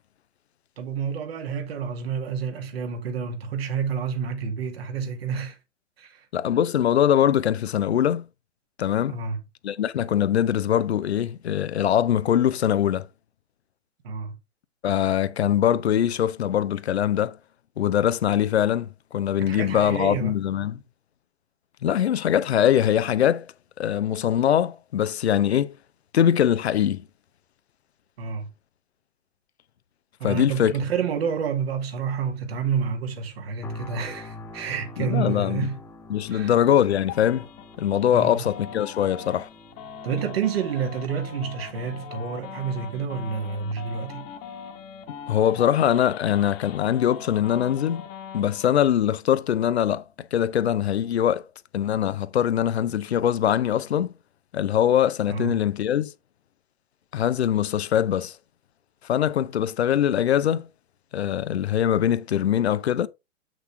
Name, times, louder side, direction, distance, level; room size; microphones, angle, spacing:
voice 1, 0.8-5.6 6.0-6.2 9.1-9.4 14.0-14.3 19.4-20.3 28.2-28.5 30.2-35.8 36.3-36.5 38.1-38.4 40.0-44.3 55.3-55.6, right 6 dB, 50° right, 2.3 m, -29 dB
voice 2, 6.3-8.2 8.8-9.2 9.6-13.1 14.8-17.4 17.8-20.8 21.8-23.5 23.8-25.7 26.1-27.0 30.2-30.8 35.0-35.7 36.1-37.5 37.8-39.5 45.3-48.0 48.3-50.0 50.3-51.4 51.7-54.1 54.5-56.1 57.1-58.4 59.0-60.7 61.1-63.1, left 10 dB, 60° left, 0.8 m, -22 dB
sound 1, 33.6-48.6 49.1-49.3, left 2 dB, 5° left, 0.6 m, -47 dB
sound 2, 37.1-48.7, left 7 dB, 30° left, 1.5 m, -41 dB
8.2 x 6.2 x 3.3 m
figure-of-eight pair, 120°, 37 cm